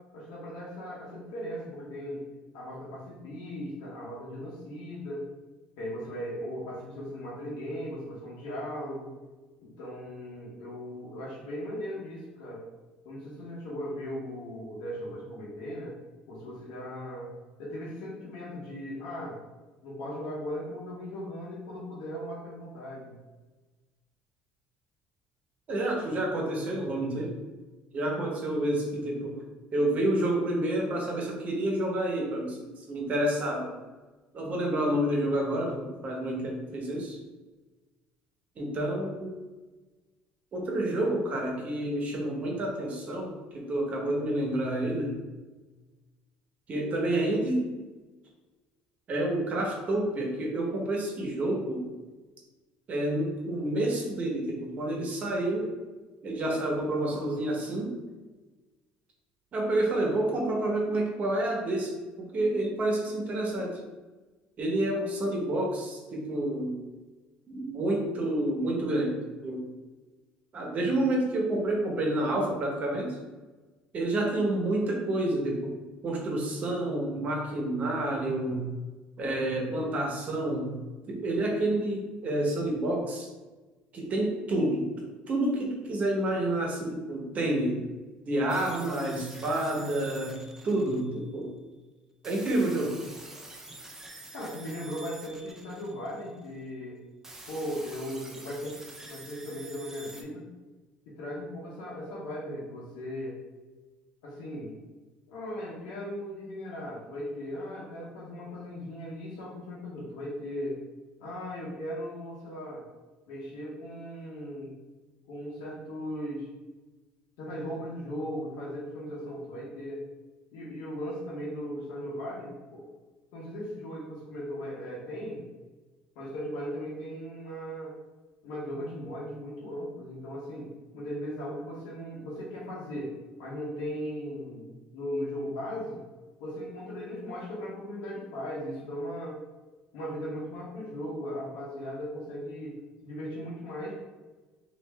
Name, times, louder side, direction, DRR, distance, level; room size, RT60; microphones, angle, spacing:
voice 1, 0.1-2.2 2.5-5.3 5.8-9.1 9.6-12.7 13.0-15.9 16.3-17.3 17.6-19.3 19.8-23.1 94.3-97.0 97.5-98.8 99.1-100.4 101.2-103.3 104.2-104.7 105.3-110.8 111.2-112.8 113.3-114.7 115.3-116.5 117.4-120.0 120.5-122.9 123.3-125.4 126.2-127.9 128.4-130.7 130.9-133.1 133.4-136.0 136.4-139.4 139.9-142.8 143.0-143.9, equal, 90° left, -6 dB, 0.9 m, -37 dB
voice 2, 25.7-27.3 27.9-29.4 29.7-33.7 34.3-37.2 38.6-39.4 40.5-45.1 46.7-47.7 49.1-51.9 52.9-55.7 56.2-58.0 59.5-63.8 64.6-66.8 67.5-69.7 70.5-73.2 73.9-75.7 76.0-78.7 79.2-80.7 81.1-83.3 83.9-84.9 85.3-87.8 88.3-90.4 90.6-91.5 92.2-93.0, right 1 dB, 40° right, -1 dB, 1.0 m, -29 dB
sound 1, 88.5-91.4 92.2-96.5 97.2-100.2, right 2 dB, 10° right, 0.5 m, -47 dB
3.2 x 2.6 x 3.3 m, 1.2 s
cardioid pair, 110°, 4 cm